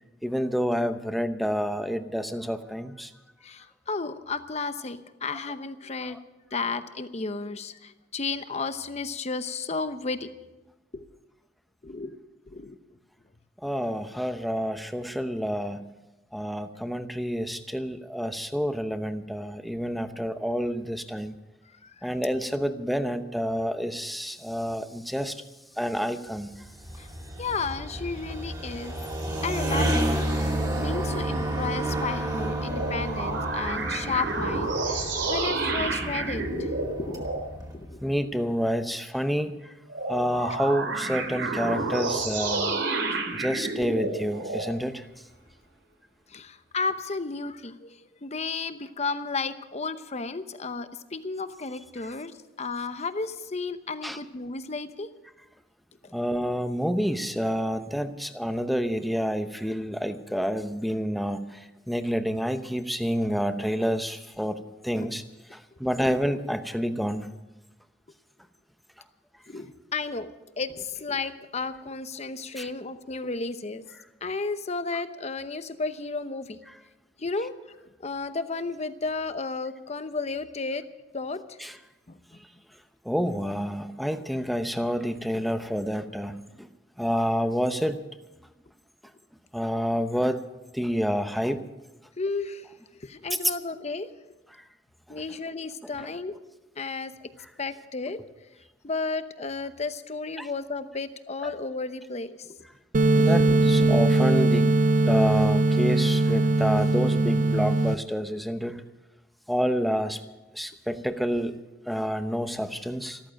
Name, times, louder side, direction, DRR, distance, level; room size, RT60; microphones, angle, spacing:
voice 1, 0.2-3.1 6.1-6.2 13.6-15.8 16.3-21.4 22.0-25.4 25.8-26.5 38.0-39.7 40.1-42.7 43.3-45.1 54.0-54.2 56.1-65.2 65.5-67.3 72.6-72.7 76.7-76.8 81.6-81.8 82.4-82.5 83.0-86.7 87.0-88.0 89.5-90.4 90.7-91.6 96.0-96.1 100.4-100.5 101.4-101.5 103.1-104.7 105.1-108.8 109.5-110.2 110.5-111.6 111.9-113.2, equal, ahead, 8 dB, 0.8 m, -28 dB
voice 2, 3.4-6.2 6.5-10.3 10.9-11.1 11.8-12.2 12.5-12.8 21.8-21.9 27.0-27.1 27.4-29.0 29.4-36.7 37.0-37.3 37.7-38.0 46.3-52.3 52.6-55.1 69.5-73.8 74.2-76.6 77.2-77.5 78.0-80.8 81.1-81.4 82.1-82.2 92.2-92.7 93.0-94.1 95.1-96.4 96.8-97.1 97.6-98.2 98.8-102.6 103.4-104.0, left 4 dB, 40° left, 11 dB, 0.8 m, -33 dB
sound 1, 26.5-38.1, right 1 dB, 20° right, 2.5 m, -31 dB
sound 2, 30.7-32.4 32.6-37.5 39.9-44.7, right 3 dB, 85° right, 3.0 m, -30 dB
sound 3, 102.9-107.9, right 2 dB, 45° right, 0.5 m, -21 dB
14.5 x 13.5 x 6.4 m, 1.0 s
head